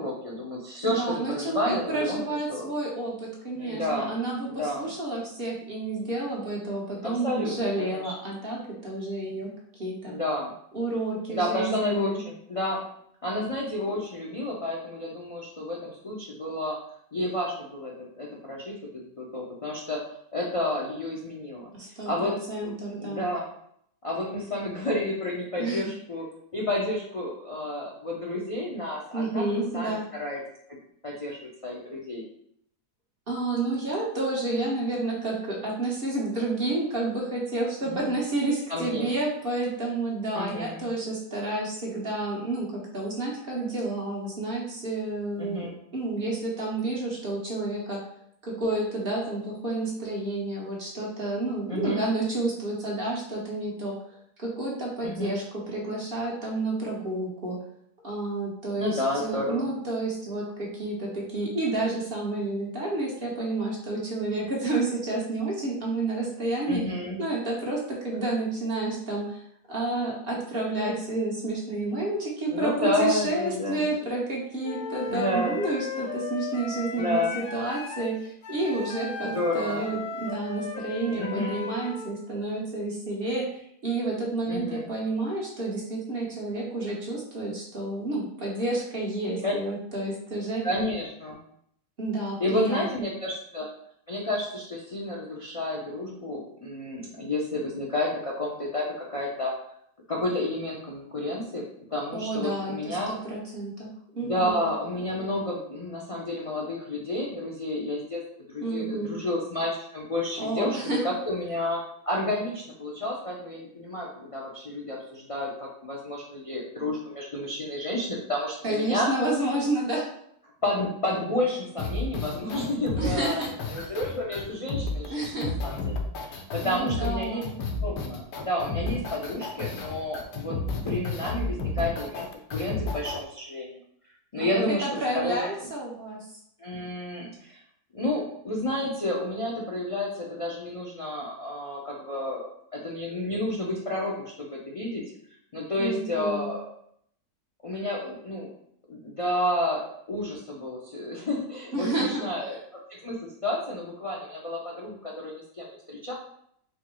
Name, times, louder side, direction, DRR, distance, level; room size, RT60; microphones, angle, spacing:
voice 1, 0.0-2.2 2.5-2.7 3.6-4.2 4.4-4.9 7.0-8.1 10.1-10.5 11.3-12.8 13.2-16.8 17.1-20.0 20.3-21.7 22.1-22.3 22.6-23.5 24.0-26.3 26.5-30.4 31.0-32.2 37.8-38.1 38.7-39.1 40.3-40.9 45.4-45.7 51.7-52.0 55.0-55.3 58.8-59.7 66.7-67.2 72.5-73.9 75.1-75.6 76.9-77.3 79.2-79.8 81.0-81.6 84.5-84.9 89.4-89.6 90.6-91.4 92.4-93.7 94.1-99.5 100.1-101.6 101.9-103.1 104.2-108.2 108.5-111.8 112.1-119.1 120.6-126.0 126.3-127.4 127.8-130.6 130.8-132.3 132.5-133.8 134.3-135.4 136.6-137.6 137.9-142.5 142.7-144.1 144.4-145.0 145.5-146.7 147.6-148.5 148.9-149.8 150.1-152.6 152.9-153.1 153.4-156.1, left 1 dB, 55° left, -4 dB, 0.3 m, -30 dB
voice 2, 0.8-10.2 10.7-12.2 21.7-23.2 25.6-25.9 29.1-30.0 33.3-48.0 48.4-54.0 54.4-57.6 58.0-66.8 67.2-69.4 69.7-90.7 92.0-93.1 102.1-103.9 104.1-104.6 108.6-109.1 110.4-111.0 118.6-120.1 122.9-123.5 123.8-123.9 125.1-125.5 126.6-127.5 134.5-136.2 145.8-146.5 151.7-152.5, right 2 dB, 40° right, -3 dB, 1.1 m, -30 dB
Wind instrument woodwind instrument, 74.6-82.1, left 5 dB, 70° left, 1.0 m, -36 dB
sound 1, 121.8-133.2, left 3 dB, 90° left, 1.2 m, -32 dB
4.4 x 2.1 x 4.4 m, 0.68 s
omnidirectional pair, 1.7 m